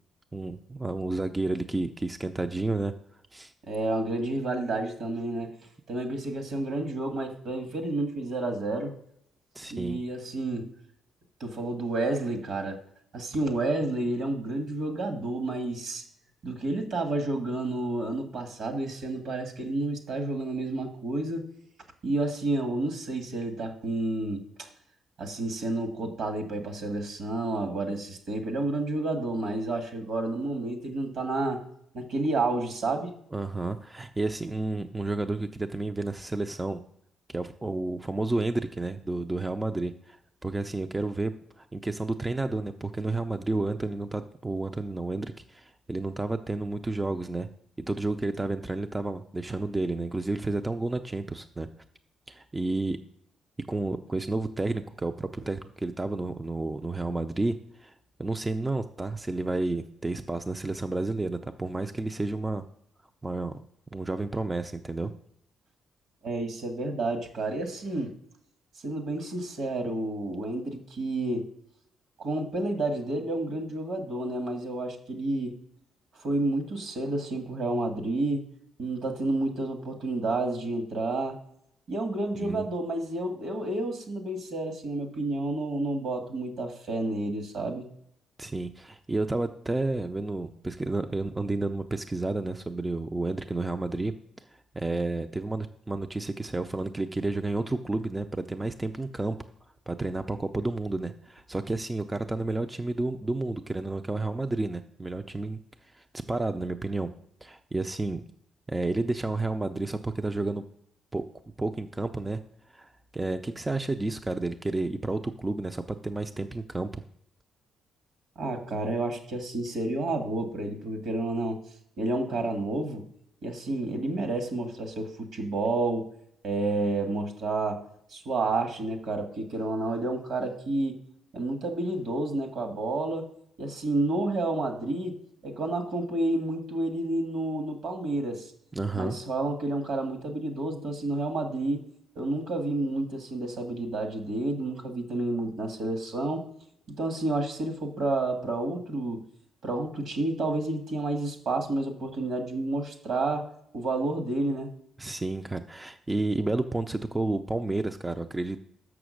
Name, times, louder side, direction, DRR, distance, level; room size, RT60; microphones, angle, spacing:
voice 1, 0.3-2.9 3.3-3.5 9.5-10.0 33.3-36.8 37.3-40.2 40.4-47.5 47.9-51.7 52.3-53.0 53.7-57.9 58.2-62.6 63.2-63.5 63.9-65.1 82.4-82.6 88.4-94.1 94.7-99.4 99.9-105.6 106.0-107.1 107.4-108.2 108.7-110.6 111.1-111.2 111.6-112.4 112.7-117.0 138.7-139.2 155.0-158.6, right 2 dB, 15° right, 7 dB, 0.5 m, -31 dB
voice 2, 3.7-5.6 5.9-8.9 9.7-10.7 11.4-12.8 13.1-16.0 16.4-21.5 22.0-24.4 25.2-31.7 31.9-33.1 66.2-68.1 68.8-71.5 72.2-75.5 76.2-78.5 78.8-81.4 81.9-87.9 118.4-121.6 122.0-123.1 123.4-126.1 126.4-127.8 128.1-131.0 131.3-133.3 133.6-138.5 139.0-141.8 142.2-146.5 147.0-149.2 149.6-154.7, right 2 dB, 65° right, 5 dB, 1.7 m, -30 dB
6.3 x 6.0 x 6.3 m, 0.72 s
cardioid pair, 90°, 0 cm